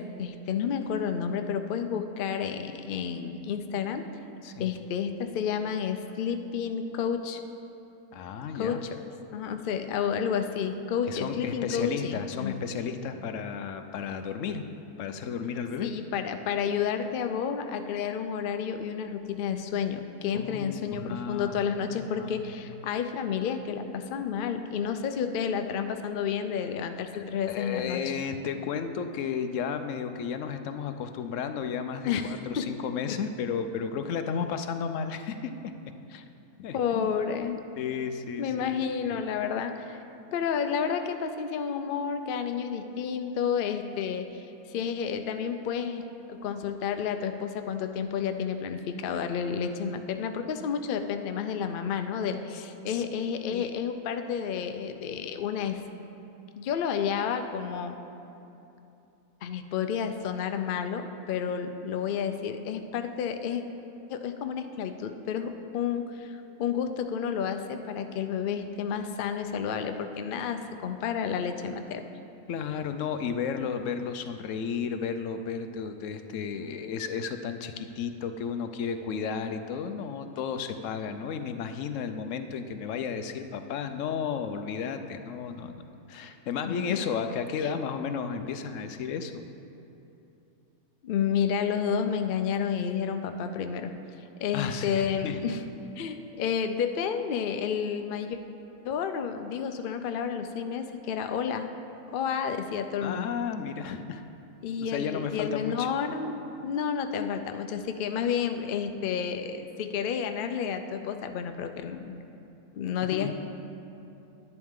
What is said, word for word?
este, no me acuerdo el nombre, pero puedes buscar en, en Instagram. Sí. Este, estas se llaman Sleeping Coach. Ah, Coaches, ya. No sé, algo así. Coach, que son especialistas, coaching. Son especialistas para, para dormir, para hacer dormir al bebé. Sí, para, para ayudarte a vos a crear un horario y una rutina de sueño, que entren en sueño profundo todas las noches, porque hay familias que la pasan mal, y no sé si ustedes la estarán pasando bien de levantarse tres veces en la noche. Eh, te cuento que ya medio que ya nos estamos acostumbrando ya más de cuatro o cinco meses, pero, pero creo que la estamos pasando mal. Pobre. Sí, sí, me sí. imagino, la verdad. Pero la verdad que paciencia, humor, cada niño es distinto. Este, si es, también puedes consultarle a tu esposa cuánto tiempo ella tiene planificado darle leche materna, porque eso mucho depende más de la mamá, ¿no? Del, es, es, es, es parte de, de una... Yo lo hallaba como... Podría sonar malo, pero lo voy a decir, es parte... Es, es como una esclavitud, pero es un, un gusto que uno lo hace para que el bebé esté más sano y saludable, porque nada se compara a la leche materna. Claro, no, y verlo, verlo sonreír, verlo, ver de, de este, es, eso tan chiquitito que uno quiere cuidar y todo, no, todo se paga, ¿no? Y me imagino el momento en que me vaya a decir, papá, no, olvídate, no, no, no. Además bien eso, ¿a, a qué edad más o menos empiezan a decir eso? Mira, los dos me engañaron y dijeron papá primero. Este, eh, depende, el mayor dijo su primera palabra a los seis meses, que era hola. Oa, decía todo el mundo. Ah, mira. Y o sea, el, ya no me falta el menor, mucho. No, no te falta mucho. Así que más bien, este, si querés ganarle a tu esposa, bueno, pero que no digas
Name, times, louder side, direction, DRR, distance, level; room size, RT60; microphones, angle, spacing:
voice 1, 0.0-4.0 4.6-7.4 8.6-8.9 9.3-12.6 15.8-28.0 32.1-32.6 33.1-33.2 36.7-37.6 38.4-40.0 40.3-46.0 46.3-55.8 56.6-58.0 59.4-63.6 64.1-72.0 86.7-87.1 91.0-93.9 94.4-95.6 96.0-98.4 98.8-101.7 102.1-103.3 104.6-112.1 112.7-113.3, left 7 dB, 90° left, 7 dB, 0.4 m, -30 dB
voice 2, 8.1-8.8 11.1-14.7 15.0-16.0 20.3-22.6 27.1-35.7 36.1-36.2 36.6-37.1 37.8-39.2 52.9-53.0 53.5-53.7 72.5-85.8 86.1-89.4 94.5-95.4 103.0-104.2 104.8-105.9 113.1-113.3, left 6 dB, 65° left, 8 dB, 0.8 m, -33 dB
11.0 x 10.5 x 3.7 m, 2.8 s
omnidirectional pair, 1.6 m